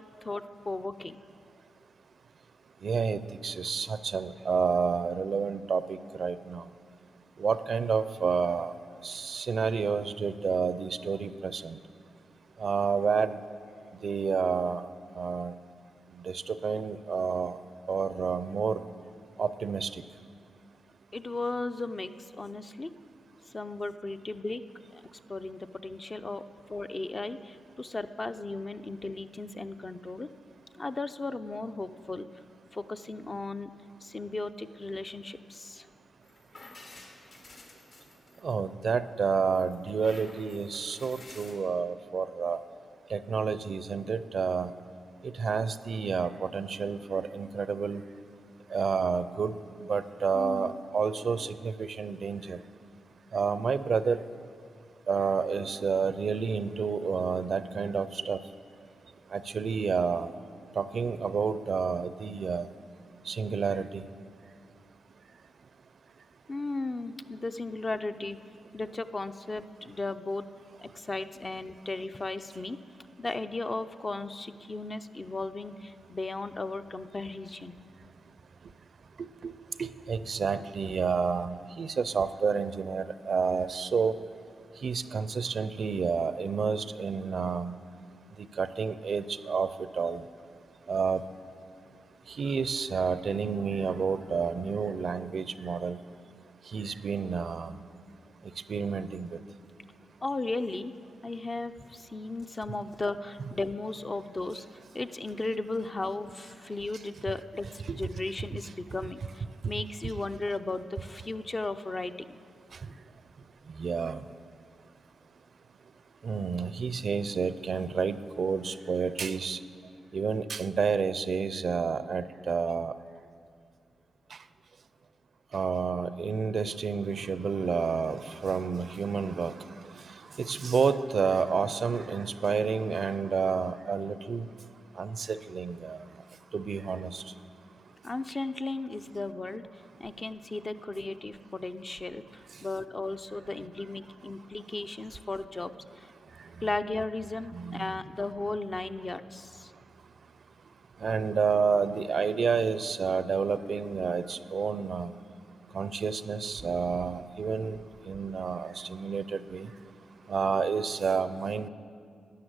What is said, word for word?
thought provoking. A I ethics is such an uh, relevant topic right now. What kind of uh, scenarios did uh, the story present? Uh, were the uh, uh, dystopian uh, or uh, more optimistic? It was a mix, honestly. Some were pretty bleak, exploring the potential of, for A I to surpass human intelligence and control. Others were more hopeful, focusing on symbiotic relationships. Oh, that uh, duality is so true uh, for uh, technology, isn't it? Uh, it has the uh, potential for incredible uh, good, but uh, also significant danger. Uh, my brother uh, is uh, really into uh, that kind of stuff. Actually, uh, talking about uh, the uh, singularity. Hmm, the singularity, that's a concept that both excites and terrifies me. The idea of consciousness evolving beyond our comparison. Exactly. Uh, he's a software engineer, uh, so he's consistently uh, immersed in uh, the cutting edge of it all. Uh, he is uh, telling me about a new language model he's been uh, experimenting with. Oh, really? I have seen some of the demos of those. It's incredible how fluid the text generation is becoming. Makes you wonder about the future of writing. Yeah, mm, he says it can write codes, poetries, even entire essays uh, at uh, uh, indistinguishable uh, from human work. It's both uh, awesome, inspiring, and uh, a little unsettling, uh, to be honest. Unsettling is the word. I can see the creative potential, but also the implica- implications for jobs, plagiarism, uh, the whole nine yards. And uh, the idea is uh, developing uh, its own uh, consciousness, uh, even in a stimulated way, uh, is uh, mind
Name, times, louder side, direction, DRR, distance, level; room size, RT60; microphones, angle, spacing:
voice 1, 0.2-1.2 21.1-22.9 23.5-24.6 24.9-26.4 26.7-30.3 30.8-32.3 32.7-33.7 34.0-35.9 50.3-50.7 51.3-51.4 66.5-68.4 68.7-70.5 70.8-72.8 73.2-77.8 100.2-100.9 101.2-104.7 104.9-112.4 138.0-146.1 146.6-149.7, left 2 dB, 35° left, 9 dB, 0.6 m, -36 dB
voice 2, 2.8-6.6 7.4-8.7 9.0-11.8 12.6-13.4 14.0-14.8 15.2-15.5 16.3-17.6 17.9-18.8 19.4-19.9 38.4-42.6 43.1-44.7 45.4-48.0 48.7-49.5 49.9-52.6 53.3-54.2 55.1-58.4 59.3-60.3 60.8-62.7 63.3-64.0 79.4-79.5 79.8-84.1 84.8-87.7 88.6-89.7 90.0-90.2 90.9-91.2 92.4-96.0 96.7-97.7 98.7-99.3 107.9-108.0 113.8-114.2 116.2-119.6 120.1-122.9 125.5-129.5 130.4-134.5 135.0-136.0 136.5-137.2 147.5-147.9 151.0-155.1 155.7-157.8 158.1-159.7 160.3-161.7, right 5 dB, 60° right, 14 dB, 0.5 m, -29 dB
sound 1, 36.2-38.8 39.2-41.5, left 2 dB, 70° left, 2.6 m, -51 dB
12.5 x 9.7 x 8.0 m, 2.3 s
cardioid pair, 75°, 0 cm